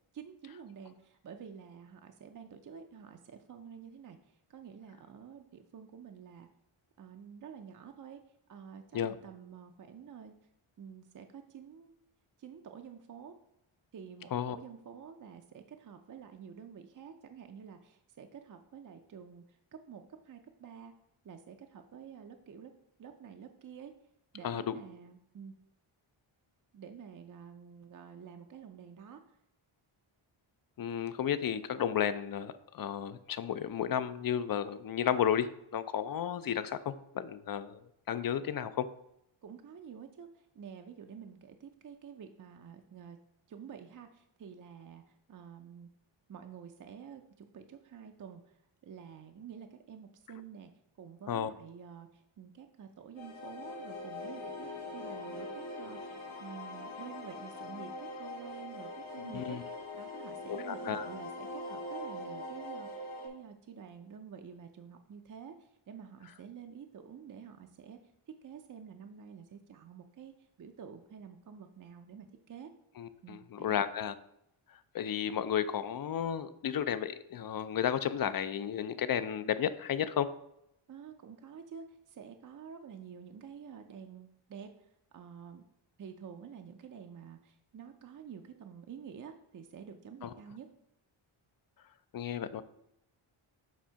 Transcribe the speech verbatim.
Chính chính lồng đèn, bởi vì là họ sẽ ban tổ chức ấy, họ sẽ phân ra như thế này, có nghĩa là ở địa phương của mình là, ờ, rất là nhỏ thôi ấy, ờ, chắc là Dạ. tầm, ờ, khoảng, ờ, ừm, sẽ có chín chín tổ dân phố, thì mỗi tổ Ồ. dân phố là sẽ kết hợp với lại nhiều đơn vị khác, chẳng hạn như là sẽ kết hợp với lại trường cấp một, cấp hai, cấp ba, là sẽ kết hợp với, a, lớp, kiểu, lớp lớp này lớp kia ấy, À, để mà đúng. ừm, để mà, ờ, ờ, làm một cái lồng đèn đó. Ừm, không biết thì các đồng lèn, ờ, ờ, trong mỗi mỗi năm như vừa như năm vừa rồi đi, nó có gì đặc sắc không? Bạn, ờ, đáng nhớ cái nào không? Cũng có nhiều á chứ. Nè, ví dụ để mình kể tiếp cái cái việc mà, ờ, chuẩn bị ha, thì là, ờm, mọi người sẽ chuẩn bị trước hai tuần, là có nghĩa là các em học sinh nè, cùng với Ờ. lại, ờ, ừm, các, ờ, tổ dân phố, rồi cùng với lại các sư bà ở các, ờ, ừm, đơn vị sự nghiệp, các cơ quan, rồi các doanh nghiệp Ừm. ấy. Đó, họ sẽ một cái đội là sẽ kết hợp rất là nhiều cái, ơ, cái, ơ, chi đoàn, đơn vị và trường học như thế, để mà họ sẽ lên ý tưởng, để họ sẽ thiết kế xem là năm nay là sẽ chọn một cái biểu tượng hay là một con vật nào để mà thiết kế. Ừm, Ừm, ừm, rộn vậy đó. ràng ha. Vậy thì mọi người có đi rước đèn vậy, ờ, người ta có chấm giải nh những cái đèn đẹp nhất, hay nhất không? Có, cũng có chứ, sẽ có rất là nhiều những cái, ơ, đèn đẹp, ờ, thì thường á là những cái đèn mà nó có nhiều cái tầng ý nghĩa á, thì sẽ được chấm giải Ờ. cao nhất. Nghe vậy thôi.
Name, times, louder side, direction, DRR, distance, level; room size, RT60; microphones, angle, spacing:
voice 1, 0.1-6.5 7.0-8.2 8.5-10.3 10.8-11.9 12.4-13.3 13.9-19.6 19.9-20.9 21.2-22.7 23.0-23.9 24.3-25.5 26.7-29.2 39.4-43.2 43.5-45.9 46.3-50.7 51.0-59.6 59.9-68.0 68.4-72.7 73.2-73.8 80.9-85.7 86.0-90.7, right 7 dB, 40° right, 5 dB, 0.5 m, -49 dB
voice 2, 30.8-37.8 38.1-38.9 51.3-51.5 59.2-59.6 60.5-61.0 73.0-74.1 74.9-80.3 90.2-90.3 92.1-92.6, left 9 dB, 45° left, 13 dB, 0.4 m, -33 dB
sound 1, 53.2-63.3, left 2 dB, 65° left, 1.8 m, -42 dB
7.3 x 2.7 x 5.6 m, 0.78 s
wide cardioid pair, 105°, 50 cm